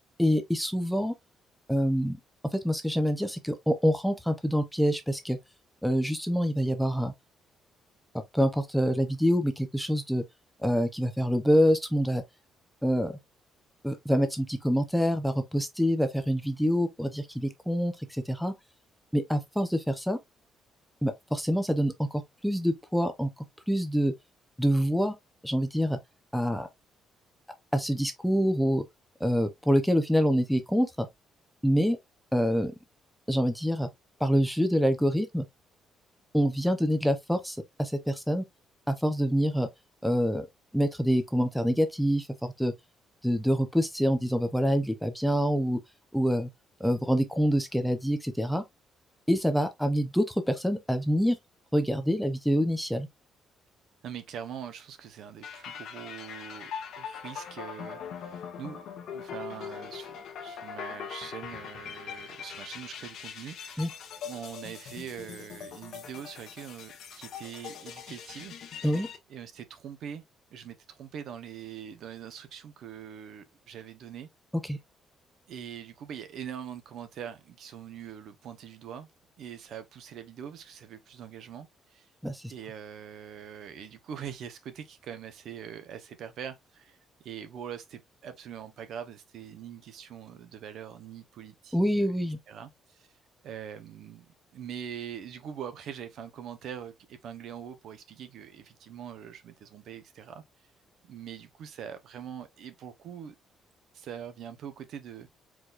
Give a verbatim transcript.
Et et souvent, hem, en fait, moi, ce que j'aime à dire, c'est qu'on on rentre un peu dans le piège parce que, heu, justement, il va y avoir un bah, peu importe, heu, la vidéo, mais quelque chose de, heu, qui va faire le buzz, tout le monde va, heu heu, va mettre son petit commentaire, va reposter, va faire une vidéo pour dire qu'il est contre et cetera. Mais à force de faire ça, bah, forcément, ça donne encore plus de poids, encore plus de de voix, j'ai envie de dire, à à ce discours au heu, pour lequel, au final, on était contre. Mais, heu, j'ai envie de dire, par le jeu de l'algorithme, on vient donner de la force à cette personne, à force de venir, heu mettre des commentaires négatifs, à force de de de reposter en disant: «Bah, voilà, il est pas bien» ou ou heu heu: «Vous vous rendez compte de ce qu'elle a dit?» et cetera. Et ça va amener d'autres personnes à venir regarder la vidéo initiale. Non mais clairement, je pense que c'est un des plus gros risques, heu, nous, enfin, sur sur ma chaîne, heu, sur ma chaîne où je crée du contenu, Oui. on avait fait, heu, une vidéo sur laquelle, heu, qui était éducative Oui. et on s'était trompé, je m'étais trompé dans les dans les instructions que j'avais données OK. et du coup, bah, il y a énormément de commentaires qui sont venus, heu, le pointer du doigt et ça a poussé la vidéo parce que ça avait plus d'engagement Bah, c'est et ça. heu et du coup, ouais, il y a ce côté qui est quand même assez, heu, assez pervers et bon, là, c'était absolument pas grave, c'était ni une question, heu, de valeurs, ni politique, Oui, heu et oui. cetera. Hem, mais du coup, bon, après, j'avais fait un commentaire, heu, épinglé en haut pour expliquer qu'effectivement, heu, je m'étais trompé et cetera. Mais du coup, ça a vraiment et pour le coup, ça revient un peu aux côtés de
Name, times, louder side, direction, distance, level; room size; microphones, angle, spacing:
voice 1, 0.2-1.1 1.7-2.2 2.5-5.4 5.8-7.1 8.3-10.2 10.6-12.2 12.8-13.1 13.8-18.5 19.1-20.2 21.0-23.3 23.7-24.1 24.6-25.1 25.4-26.0 26.3-26.7 27.7-28.8 29.2-31.1 31.6-32.0 32.3-32.7 33.3-33.9 34.2-35.4 36.3-38.4 38.9-39.7 40.0-40.5 40.7-42.7 43.2-45.8 46.1-46.5 46.8-48.6 49.3-51.4 51.7-53.1 63.8-63.9 68.8-69.1 74.7-74.8 82.2-82.5 91.7-92.4, equal, ahead, 0.6 m, -26 dB
voice 2, 54.0-63.9 64.2-68.5 69.3-70.2 70.5-74.3 75.5-79.1 79.4-82.1 82.5-87.0 87.2-92.1 92.5-93.1 93.4-100.4 101.0-103.3 103.9-105.4, right 8 dB, 55° right, 0.9 m, -43 dB
sound 1, 55.4-69.2, left 7 dB, 55° left, 1.1 m, -42 dB
4.7 x 4.0 x 2.4 m
cardioid pair, 180°, 0 cm